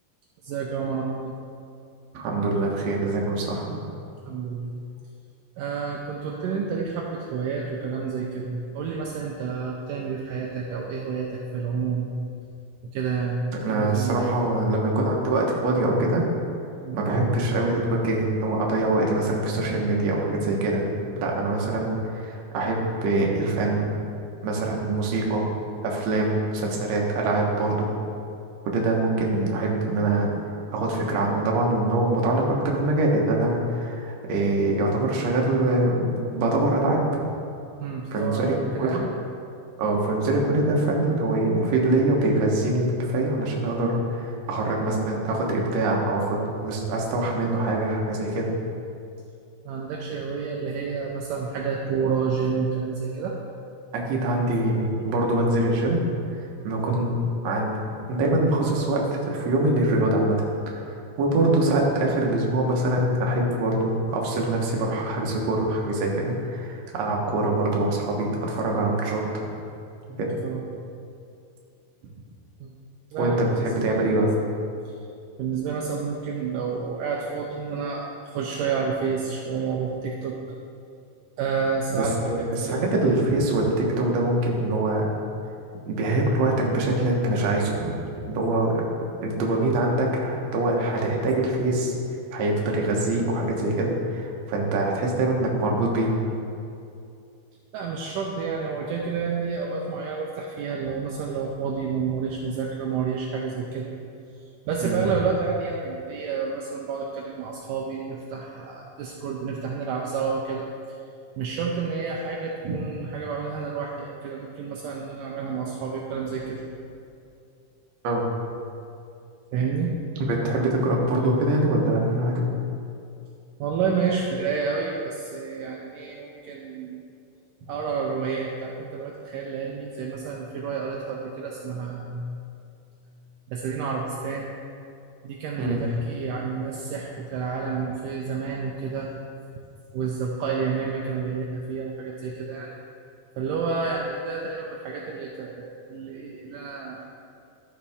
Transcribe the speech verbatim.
ازيك يا عمر عامل ايه؟ الحمد لله بخير، ازيك يا مصطفى؟ الحمد لله. آه كنت قلت لي انت ليك حبة هوايات وكلام زي كده، قول لي مثلا انت بتعمل ايه في حياتك او ايه هواياتك في العموم وكده يعني. انا الصراحه لما يكون عندي وقت فاضي او كده ما بحبش قوي اللي هو ايه اللي هو اضيع وقتي مثلا في السوشيال ميديا او حاجات زي كده. لا انا مثلا احب الفن، مثلا موسيقى، افلام، مسلسلات، العاب برضه. كل ده ممكن احب ان انا اخد فكره عنه، طبعا ان هو متعلق اكتر بالمجال ان انا إيه يعتبر شغال، آه، بدور العاب. امم بتطور فبالنسبه لي العاب كل وكده يعني. اه فبالنسبه لي كل ده فن اللي هو ايه مفيد ليا وبيغذيني بالكفايه علشان اقدر اخرج مثلا اخد ابداع او اخد مس- استوحى منه حاجه حاجه زي كده. ما عندكش هواية اللي هي مثلا حاجة كورة جيم كلام زي كده؟ اكيد عندي، برضو بنزل الجيم لما اكون عندي، دايما بخصص وقت في يومي للرياضه عامه. وبرضه ساعات اخر الاسبوع مثلا احب برضه افصل نفسي بروح حجز كوره حاجه زي كده، العب كوره برضه مع اصحابي، اتفرج على ماتشات كده. اه. لا انا وانت بتحب بالنسبة تعمل ايه بقى؟ لي بالنسبة لي مثلا ممكن لو قاعد فاضي ان انا اخش شوية على الفيس شوية على التيك توك. آه ساعات بس بقرا بس كتاب. حاجات الفيس والتيك توك ده ممكن ان هو بياكل وقتك بشكل انت مش عايزه. اللي هو الدوبامين عندك، اللي هو هتحتاج الفيس، هيفضل يغذيك وحاجات زي كده، فانت هتحس دايما انك مربوط بيه. لا مش شرط يعني، هو كده كده يعني ليه اوقات معينه بفتح فيها، اللي هو مثلا لو فاضي ما موريش مذاكره ما موريش حاجه زي كده. بس في اغلب الوقت عادي يعني ليا مثلا بقعد اتكلم مع اصحابي، بنفتح ديسكورد بنفتح نلعب سوا وكده. مش شرط ان هي حاجه تكون حاجه بعملها انا لوحدي او كده، ممكن مثلا ان انا اعملها مع اصحابي وكلام زي كده. اه، فاهمني؟ بتحب تقرا برضه كده يعني ولا عادي؟ والله ماليش في القرايه قوي، بس يعني ايه ممكن اقرا روايات. عارف انت روايات الخيال العلمي؟ زي مثلا في روايه قريتها قبل كده اسمها بساتين عربستان. دي كانت مم. بتحكي عن ناس سحروا في العالم في زمان وكده، والزرقاء اليمامي كانوا جايبينها فيها وحاجات زي كده يعني. فاللي هو يعني ده تقريبا من الحاجات اللي كان اللي, اللي انا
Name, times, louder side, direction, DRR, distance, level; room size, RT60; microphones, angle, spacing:
voice 1, 0.4-1.3 4.3-4.7 5.6-12.1 12.9-14.6 16.8-17.0 37.8-39.1 49.7-53.4 56.6-56.7 70.4-70.6 72.6-72.7 73.1-74.3 75.4-80.4 81.4-82.9 97.7-103.9 104.7-110.7 111.4-116.6 119.5-119.9 123.6-127.0 127.7-132.2 133.5-134.5 135.2-139.1 139.9-142.8 143.4-147.1, right 5 dB, 80° right, -1 dB, 2.0 m, -29 dB
voice 2, 2.1-3.7 13.5-16.2 16.9-24.0 24.4-25.5 25.8-27.9 28.7-30.3 30.7-37.0 38.1-38.5 38.8-39.0 39.8-48.5 53.9-56.0 56.6-57.8 58.1-60.5 61.2-69.5 70.2-70.3 73.2-74.3 81.9-85.1 85.9-87.9 88.3-88.8 89.2-91.9 92.3-96.1 104.8-105.0 112.6-112.7 118.0-118.2 120.4-122.5 135.6-135.8, right 2 dB, 60° right, -2 dB, 1.9 m, -24 dB
13.5 x 5.5 x 3.5 m, 2.5 s
omnidirectional pair, 4.2 m